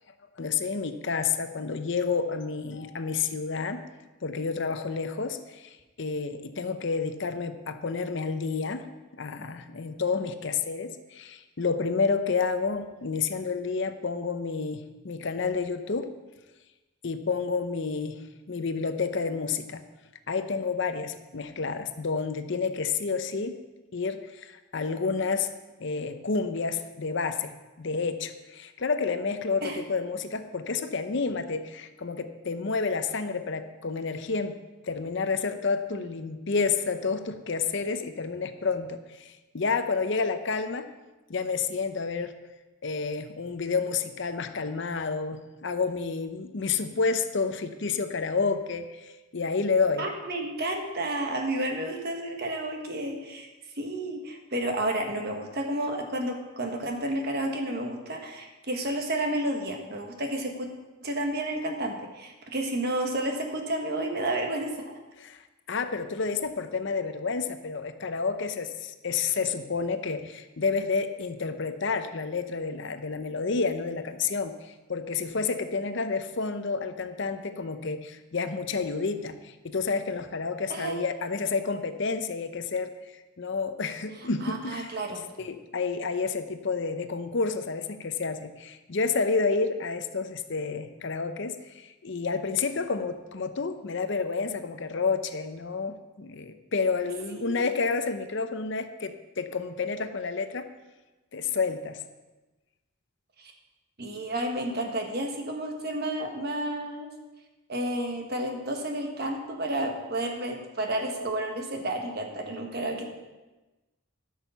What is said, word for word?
Cuando estoy en mi casa, cuando llego a mi, a mi ciudad, porque yo trabajo lejos, eh, y tengo que dedicarme a ponerme al día a- en todos mis quehaceres, lo primero que hago, iniciando el día, pongo mi, mi canal de YouTube y pongo mi, mi biblioteca de música. Ahí tengo varias mezcladas, donde tiene que sí o sí ir algunas eh, cumbias de base, de hecho. Claro que le mezclo otro tipo de música porque eso te anima, te, como que te mueve la sangre para con energía terminar de hacer toda tu limpieza, todos tus quehaceres y termines pronto. Ya cuando llega la calma, ya me siento a ver eh, un video musical más calmado, hago mi, mi supuesto ficticio karaoke y ahí le doy. ¡Ah, me encanta! A mí igual me gusta hacer karaoke. Sí, pero ahora no me gusta como cuando, cuando canto en el karaoke, no me gusta que solo sea la melodía, no me gusta que se escuche también el cantante, porque si no solo se escucha mi voz y me da vergüenza. Ah, pero tú lo dices por tema de vergüenza, pero el karaoke se, es- se supone que debes de interpretar la letra de la, de la melodía, no de la canción, porque si fuese que tengas de fondo al cantante, como que ya es mucha ayudita. Y tú sabes que en los karaoke hay, a veces hay competencia y hay que ser, ¿no? Ah, claro. Sí, hay, hay ese tipo de, de concursos a veces que se hacen. Yo he sabido ir a estos este, karaokes y al principio, como, como tú, me da vergüenza, como que roche, ¿no? Eh, pero al- una vez que agarras el micrófono, una vez que te compenetras con la letra, te sueltas. Y ay, me encantaría así como ser más, más eh, talentosa en el canto para poder parar así como en un escenario y cantar en un karaoke.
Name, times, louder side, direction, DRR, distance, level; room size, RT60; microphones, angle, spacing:
voice 1, 0.4-3.8 4.2-8.9 9.1-16.1 17.0-19.8 20.3-23.5 23.9-25.5 25.8-34.6 34.8-40.9 41.3-42.4 42.8-50.1 65.2-82.9 83.4-85.0 85.4-100.7 101.3-102.0, left 4 dB, 55° left, 9 dB, 0.6 m, -30 dB
voice 2, 50.0-53.5 53.8-60.7 61.0-65.0 80.7-81.0 84.4-85.2 97.3-97.6 103.4-103.5 104.0-107.1 107.7-113.1, right 1 dB, 45° right, 3 dB, 1.4 m, -31 dB
13.0 x 6.4 x 5.6 m, 1.1 s
head